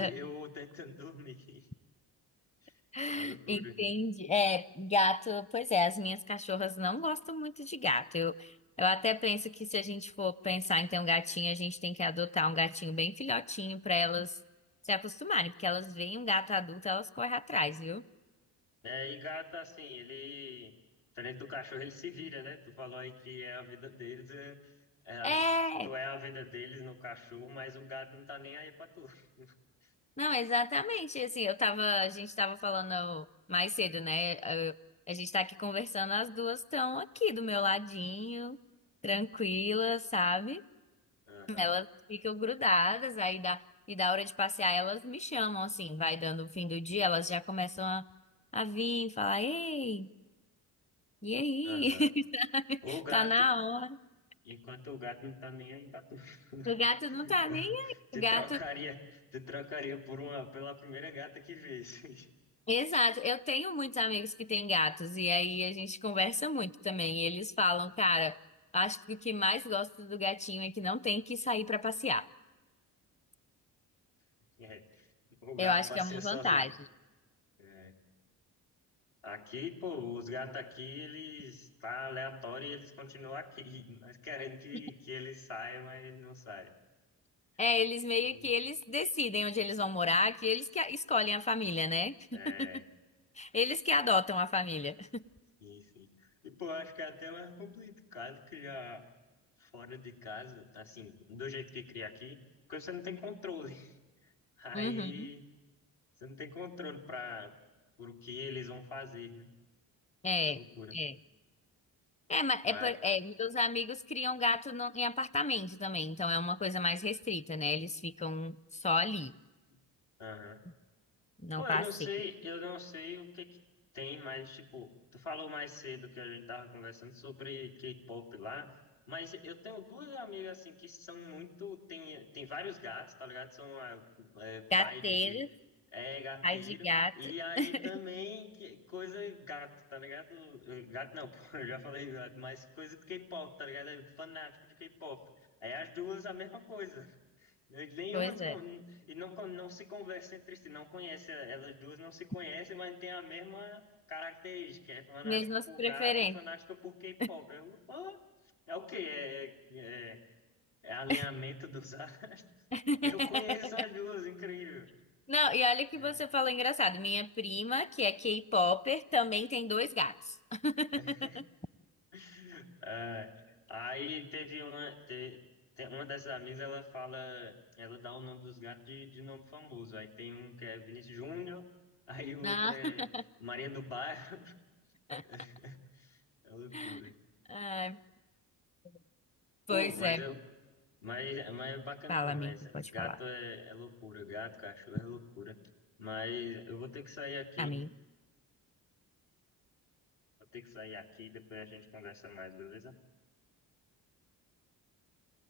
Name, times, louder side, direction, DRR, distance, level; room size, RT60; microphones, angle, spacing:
voice 1, 0.0-1.7 2.6-2.7 3.1-3.7 18.8-20.7 21.1-24.7 25.0-25.4 25.8-29.5 29.8-29.9 41.3-41.7 51.6-52.1 52.8-53.5 54.4-56.7 57.1-62.3 74.6-76.6 77.6-77.9 79.2-86.7 88.3-88.4 92.3-92.9 95.6-96.1 96.4-99.1 99.6-102.4 102.7-103.9 104.6-105.4 106.2-107.5 108.0-109.6 110.4-110.9 112.7-113.0 119.7-119.8 120.2-120.6 121.6-123.6 123.9-128.7 129.1-135.4 135.9-145.2 145.6-147.1 147.4-153.8 154.1-158.2 158.7-160.2 160.8-162.4 163.0-164.9 166.0-166.1 171.0-171.4 172.1-173.3 173.7-175.4 175.8-181.8 182.1-183.1 183.4-184.5 185.2-186.2 186.4-187.1 189.7-190.4 191.0-195.6 196.0-197.8 200.5-203.0, left 4 dB, 65° left, 2 dB, 2.4 m, -43 dB
voice 2, 2.9-14.3 14.8-18.0 25.2-25.9 30.2-34.7 35.1-38.6 39.0-40.6 41.5-43.6 43.9-48.0 48.5-50.1 51.2-52.8 53.1-54.0 56.7-58.6 62.7-68.4 68.7-72.3 75.6-76.7 87.6-92.7 93.4-95.2 104.7-105.3 110.2-110.6 110.9-111.2 112.3-119.3 121.4-121.8 134.7-135.5 136.4-137.1 137.6-137.7 148.1-148.6 155.2-156.4 157.2-157.3 161.1-161.2 162.7-163.6 165.3-171.4 182.4-183.2 185.1-185.2 186.7-187.0 187.5-188.0 189.7-190.2 192.1-193.1 197.6-197.9, left 3 dB, 15° left, 21 dB, 0.7 m, -32 dB
29.0 x 16.5 x 9.2 m, 1.2 s
hypercardioid pair, 45°, 50 cm